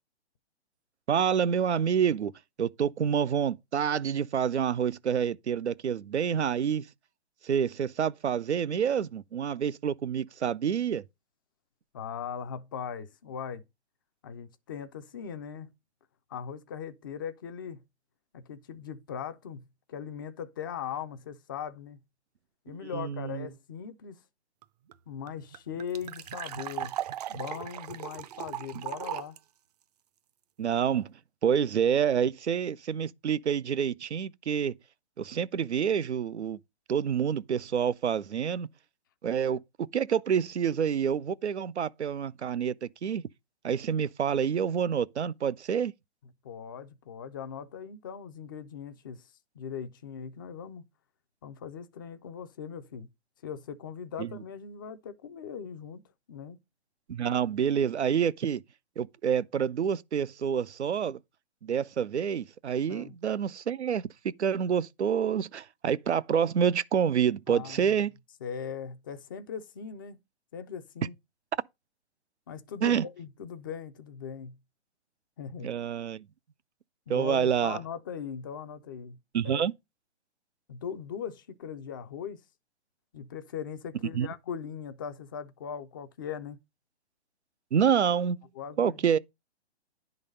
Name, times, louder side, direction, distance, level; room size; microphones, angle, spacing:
voice 1, 1.1-2.3 2.6-6.9 7.4-11.0 22.9-23.5 30.6-31.1 31.4-34.7 35.2-36.6 36.9-38.7 39.2-43.3 43.6-45.9 54.2-54.3 57.1-58.6 59.0-61.2 61.6-64.0 64.4-68.1 72.8-73.0 75.6-76.2 77.1-77.8 79.3-79.7 84.1-84.3 87.7-88.5 88.8-89.2, right 8 dB, 85° right, 0.6 m, -27 dB
voice 2, 11.9-13.6 14.2-15.7 16.3-17.8 18.3-19.6 19.9-22.0 22.7-24.2 25.1-26.9 27.3-29.4 46.4-50.9 51.4-53.1 53.4-56.0 56.3-56.6 62.9-63.1 67.5-68.0 68.4-70.2 70.5-71.1 72.5-74.6 75.4-75.7 77.1-79.2 79.4-79.7 80.7-82.4 83.1-86.6 88.5-89.2, left 7 dB, 20° left, 0.4 m, -39 dB
sound 1, 24.6-24.7 24.9-25.0 25.3-29.4, right 11 dB, 40° right, 0.5 m, -37 dB
10.0 x 4.0 x 5.2 m
hypercardioid pair, 135°, 33 cm